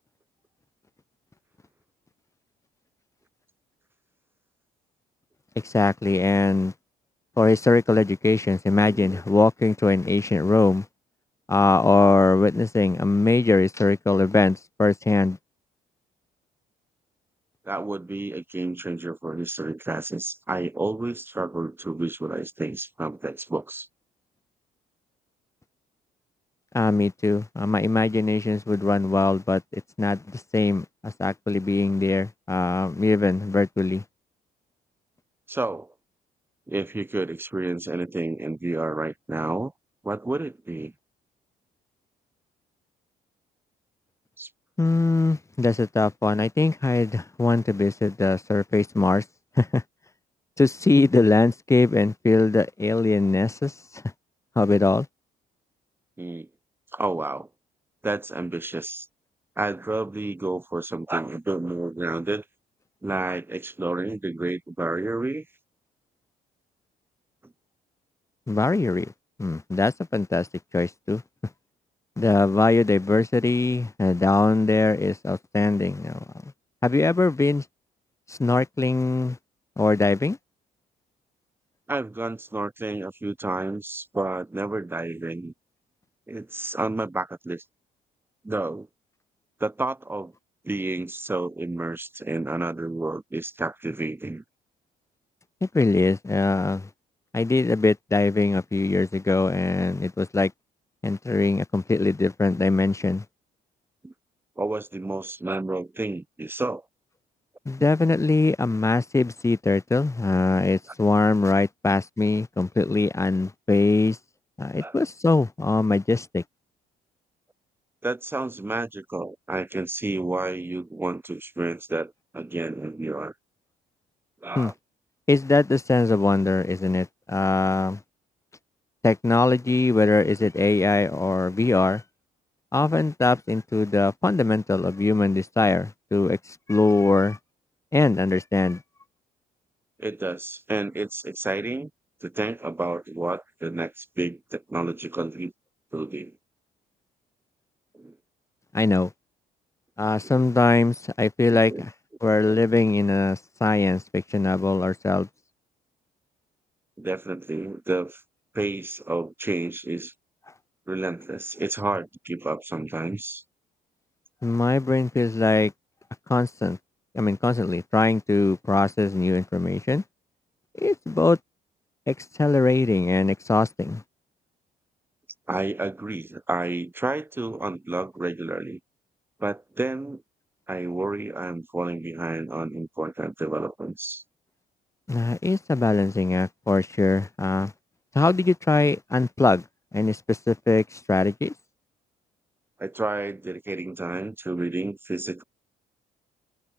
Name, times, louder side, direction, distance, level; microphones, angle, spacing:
voice 1, 5.6-6.7 7.4-10.8 11.5-15.4 26.7-34.0 44.8-49.2 49.6-49.8 50.6-54.0 54.6-55.1 68.5-69.1 69.4-70.5 70.7-71.2 72.2-76.2 76.8-77.6 78.3-79.4 79.8-80.4 95.6-96.9 97.3-100.5 101.0-103.2 107.7-114.2 114.6-116.4 124.6-124.7 125.3-128.0 129.0-132.0 132.7-137.4 137.9-138.8 148.7-149.1 150.0-151.9 152.2-155.3 164.4-165.7 166.3-166.8 167.1-170.0 170.8-171.4 172.1-174.0 185.1-187.7 188.1-189.6 189.9-191.5, left 3 dB, 20° left, 2.9 m, -22 dB
voice 2, 8.8-9.2 17.6-23.9 35.5-35.9 36.7-39.7 40.0-40.9 44.4-44.5 56.2-56.5 56.9-57.5 58.0-59.1 59.6-62.4 63.0-65.5 81.9-85.5 86.3-87.6 88.4-88.9 89.6-90.3 90.6-94.4 104.0-104.1 104.6-106.8 114.8-115.0 118.0-123.3 124.4-124.7 130.4-130.5 140.0-141.9 142.2-145.5 145.9-146.3 147.9-148.2 150.3-150.4 151.5-151.9 152.5-152.8 157.0-158.2 158.5-160.1 160.9-163.4 175.5-178.8 179.4-180.2 180.7-184.2 192.8-195.4, right 2 dB, 15° right, 2.8 m, -30 dB
cardioid pair, 100°, 16 cm